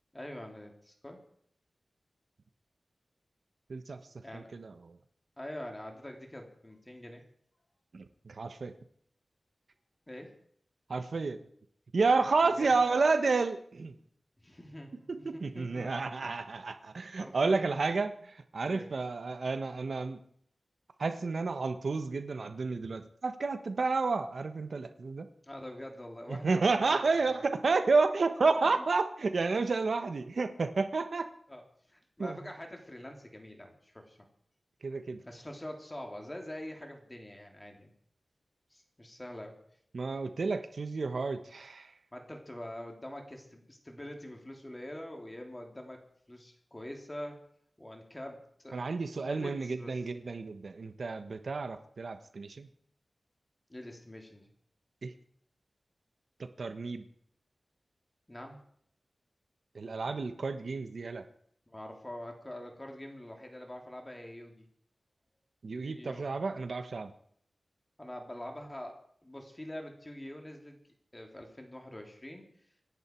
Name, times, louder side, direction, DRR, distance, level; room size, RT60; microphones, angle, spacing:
voice 1, 0.1-1.2 4.2-4.5 5.4-7.2 10.1-10.3 12.4-12.7 14.4-16.3 17.2-17.6 18.7-18.9 25.4-27.4 28.6-28.8 31.5-31.6 31.9-34.3 35.2-37.9 38.7-39.6 42.1-46.0 46.3-47.4 47.8-48.8 49.1-49.9 53.7-54.5 58.3-58.6 61.7-64.7 65.8-66.3 68.0-70.8 71.1-72.5, left 1 dB, 20° left, 2 dB, 3.2 m, -45 dB
voice 2, 3.7-4.0 4.3-5.0 7.9-8.7 10.9-11.4 11.9-13.9 15.1-20.2 21.0-25.3 26.3-31.3 32.2-32.4 34.8-35.2 39.9-41.9 48.7-52.7 55.0-55.1 56.4-57.0 59.7-61.2 65.6-67.1, right 4 dB, 70° right, 9 dB, 1.3 m, -31 dB
26.0 x 11.0 x 4.6 m, 0.65 s
wide cardioid pair, 105°, 0 cm